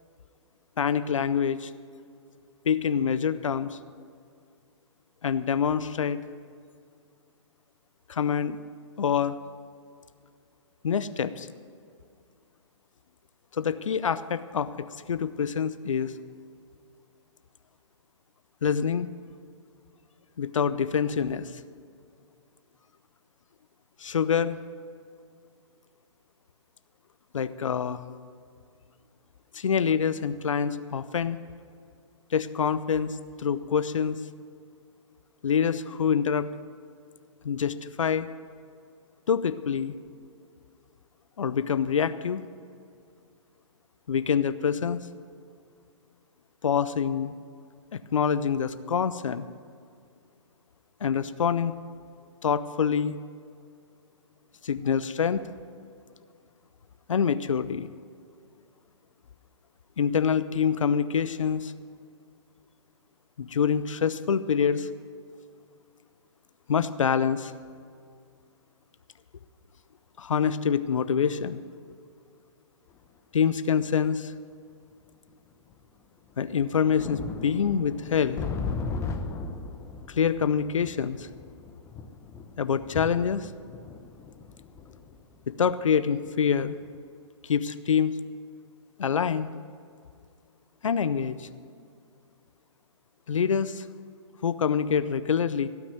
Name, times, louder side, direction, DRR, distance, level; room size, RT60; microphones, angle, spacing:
voice 1, 0.8-1.7 2.7-3.8 5.2-6.2 8.1-8.6 9.0-9.4 10.8-11.5 13.5-14.7 15.1-16.1 18.6-19.1 20.4-21.5 24.0-24.6 27.3-28.0 29.5-31.4 32.3-34.2 35.4-36.5 37.4-38.3 39.3-39.9 41.4-42.5 44.1-45.1 46.6-47.3 47.9-49.5 51.0-51.8 52.4-53.2 54.6-55.5 57.1-57.9 60.0-61.7 63.4-64.9 66.7-67.5 70.2-71.6 73.3-74.3 76.4-78.4 80.2-81.3 82.6-83.5 85.5-86.8 87.4-88.2 89.0-89.5 90.8-91.5 93.3-93.9 94.4-95.7, left 7 dB, 80° left, 13 dB, 0.6 m, -26 dB
sound 1, 72.9-73.0 74.0-74.1 75.3-75.4 75.7-75.8 76.3-86.4 86.8-87.0, left 4 dB, 20° left, 0.9 m, -38 dB
16.5 x 6.1 x 9.2 m, 2.3 s
hypercardioid pair, 125°, 16 cm